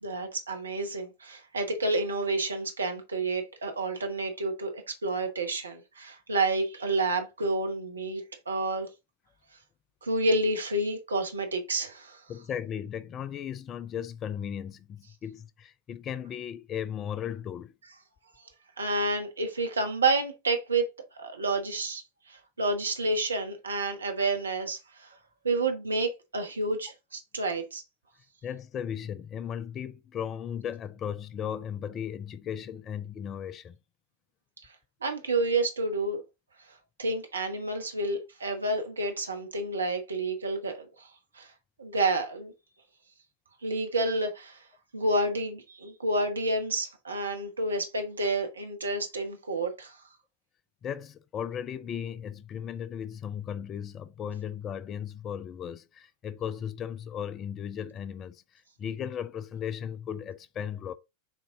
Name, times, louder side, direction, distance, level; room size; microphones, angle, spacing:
voice 1, 0.0-8.9 10.0-12.2 18.8-20.8 21.1-22.0 22.3-25.1 25.4-27.8 35.0-36.2 37.0-41.1 41.4-41.5 41.8-42.5 43.6-44.6 44.9-50.0, right 2 dB, 75° right, 1.3 m, -29 dB
voice 2, 12.3-17.7 28.4-33.8 50.8-58.4 58.8-60.9, left 8 dB, 30° left, 0.5 m, -36 dB
6.4 x 4.0 x 3.8 m
figure-of-eight pair, 90°, 0 cm